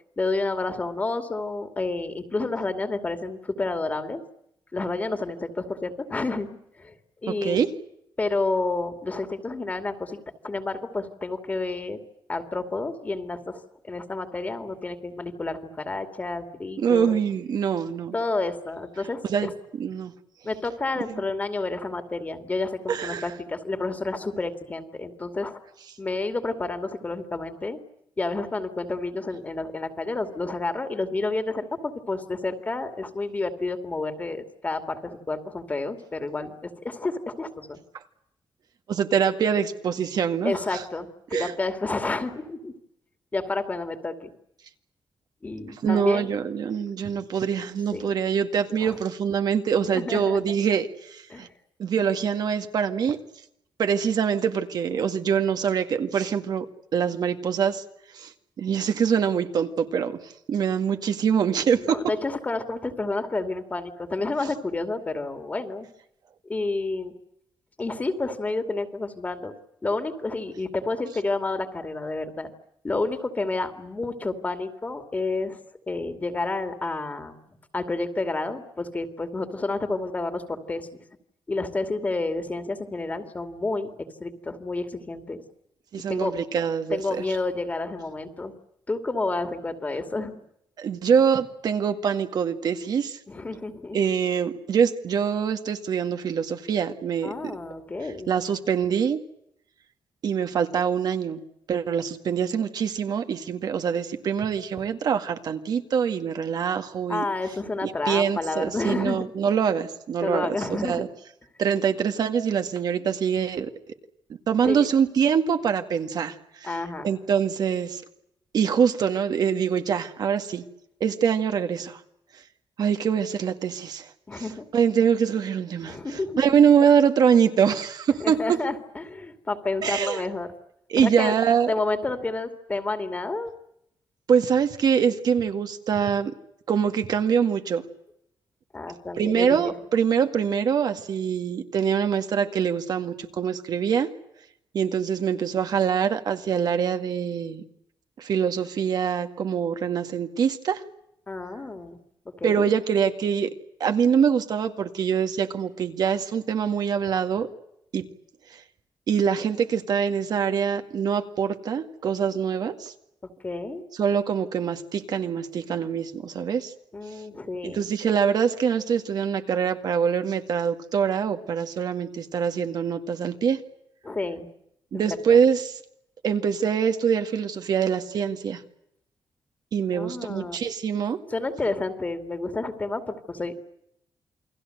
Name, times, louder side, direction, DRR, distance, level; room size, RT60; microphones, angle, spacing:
voice 1, 0.2-4.2 4.7-6.9 7.2-7.6 8.2-10.2 10.4-12.0 12.3-17.2 18.1-19.5 20.4-25.6 26.0-27.8 28.2-37.8 40.4-42.7 43.3-44.3 45.4-46.3 47.9-48.1 48.8-49.0 49.9-50.5 51.3-51.5 61.8-65.9 66.5-67.1 67.8-69.5 69.8-72.5 72.8-75.6 75.9-77.4 77.7-80.9 81.5-83.9 84.2-85.4 86.1-86.4 86.9-88.5 88.9-90.4 93.3-94.0 97.2-98.3 107.1-109.2 110.2-111.0 114.6-114.9 116.6-117.1 124.3-124.7 125.8-126.4 128.2-130.5 131.0-131.3 131.7-133.5 138.7-139.7 151.3-152.0 152.4-152.7 163.4-163.8 166.9-167.9 174.0-174.5 175.1-175.4 179.9-180.6 181.3-183.6, left 3 dB, 20° left, 8 dB, 2.5 m, -30 dB
voice 2, 7.3-7.7 16.8-18.1 19.3-19.5 19.8-20.1 21.1-21.2 22.9-23.2 38.9-40.8 41.3-41.5 45.8-51.5 51.8-53.2 53.8-56.7 56.9-57.8 58.1-58.3 58.6-62.0 85.9-87.2 90.8-93.2 93.9-97.3 98.3-99.2 100.2-101.4 101.7-107.2 107.8-111.1 111.6-113.9 114.5-116.8 117.0-118.0 118.5-120.6 121.0-122.0 122.8-124.1 124.3-124.5 124.7-126.0 126.4-128.6 129.8-130.2 130.9-131.7 134.3-136.3 136.7-137.8 139.2-144.1 144.7-147.6 148.2-150.8 152.4-153.5 153.8-157.5 157.9-158.0 158.5-158.6 159.1-162.9 164.0-166.7 167.6-173.6 174.9-175.8 176.2-178.6 179.7-181.2, right 7 dB, 60° right, 7 dB, 1.9 m, -24 dB
29.0 x 21.5 x 7.9 m, 0.78 s
wide cardioid pair, 170°, 8 cm